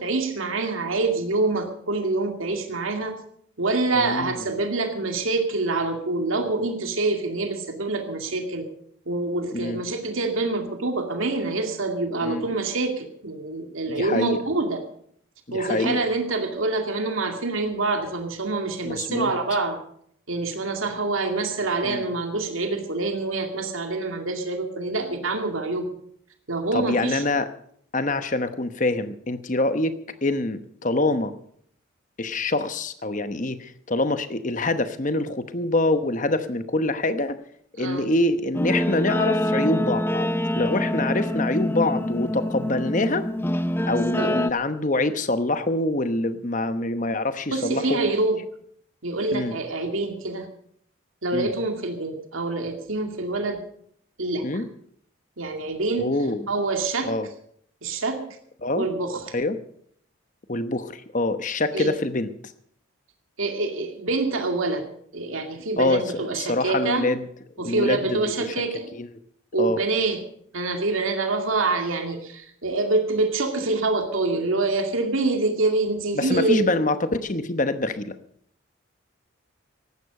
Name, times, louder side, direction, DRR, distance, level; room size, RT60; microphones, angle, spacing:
voice 1, 0.0-3.2 3.6-8.7 9.1-14.8 15.5-19.8 20.3-25.9 26.5-27.2 37.8-38.1 44.0-44.3 47.5-48.4 49.0-50.5 51.2-53.6 54.2-54.6 55.4-56.1 56.5-57.1 57.8-58.2 58.8-59.2 61.7-61.9 63.4-64.9 65.1-67.1 67.6-68.9 69.5-70.2 70.5-76.7, right 3 dB, 75° right, 4 dB, 2.3 m, -26 dB
voice 2, 4.0-4.3 9.5-9.8 12.2-12.4 13.9-14.4 15.5-16.0 18.8-19.3 21.8-22.0 26.7-27.5 27.9-31.3 32.2-37.4 37.8-40.3 40.5-43.3 43.9-48.0 49.3-49.5 51.3-51.5 54.4-54.7 56.0-56.5 57.0-57.3 58.6-58.9 59.3-59.6 60.5-62.3 65.8-67.3 67.6-68.3 68.9-69.1 69.6-69.8 76.2-78.1, left 2 dB, 35° left, 10 dB, 1.0 m, -25 dB
Guitar, 38.5-44.5, left 1 dB, 10° left, 0.5 m, -25 dB
15.0 x 12.0 x 6.6 m, 0.66 s
head